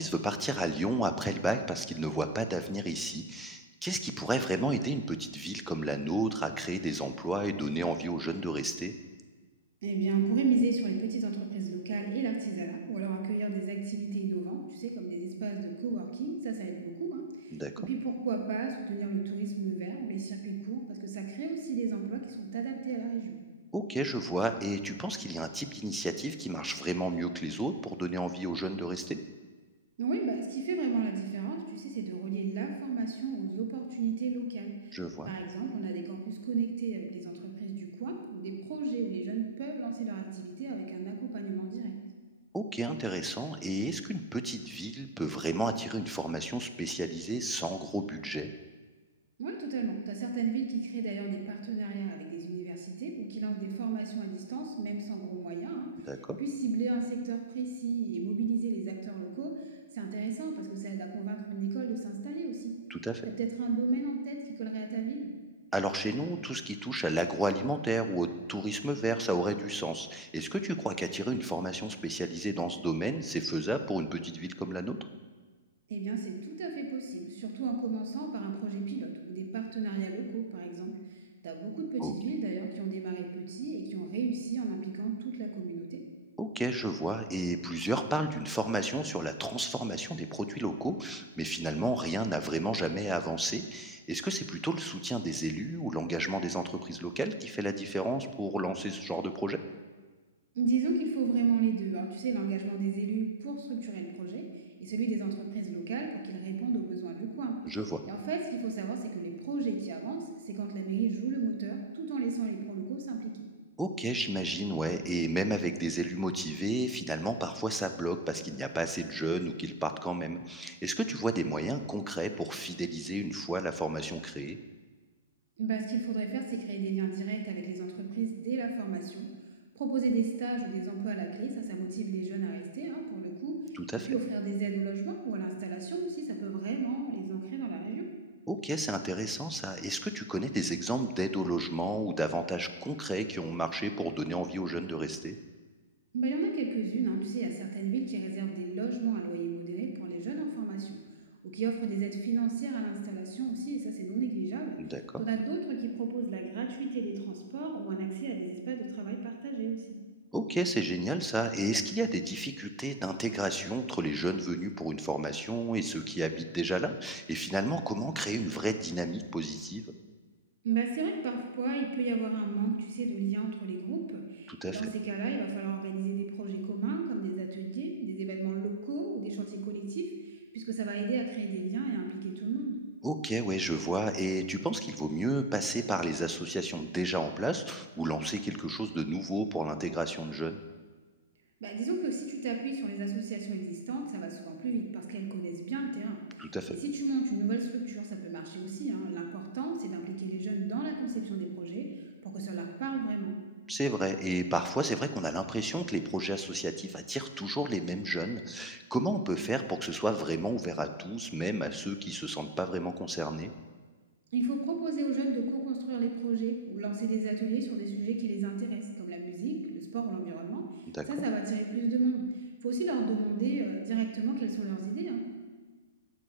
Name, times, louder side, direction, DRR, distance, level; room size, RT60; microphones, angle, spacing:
voice 1, 0.0-8.9 17.5-17.7 23.7-29.2 34.9-35.3 42.5-48.5 56.0-56.4 62.9-63.2 65.7-75.0 82.0-82.1 86.4-99.6 107.6-108.0 113.8-124.6 133.7-134.1 138.5-145.4 154.8-155.2 160.3-169.9 174.5-174.8 183.0-190.6 196.4-196.8 203.7-213.5 220.9-221.0, right 1 dB, 5° right, 6 dB, 0.5 m, -32 dB
voice 2, 9.8-23.4 30.0-35.0 35.2-41.9 49.4-55.9 56.4-62.8 63.4-65.3 75.9-80.9 81.4-86.0 100.5-104.4 104.8-107.8 108.0-113.3 125.6-129.3 129.7-138.0 146.1-151.0 151.4-154.8 155.2-159.8 170.6-182.8 191.6-201.9 202.2-203.4 214.3-222.3 222.6-225.2, right 5 dB, 55° right, 3 dB, 1.1 m, -33 dB
6.4 x 4.4 x 5.8 m, 1.3 s
hypercardioid pair, 125°, 0 cm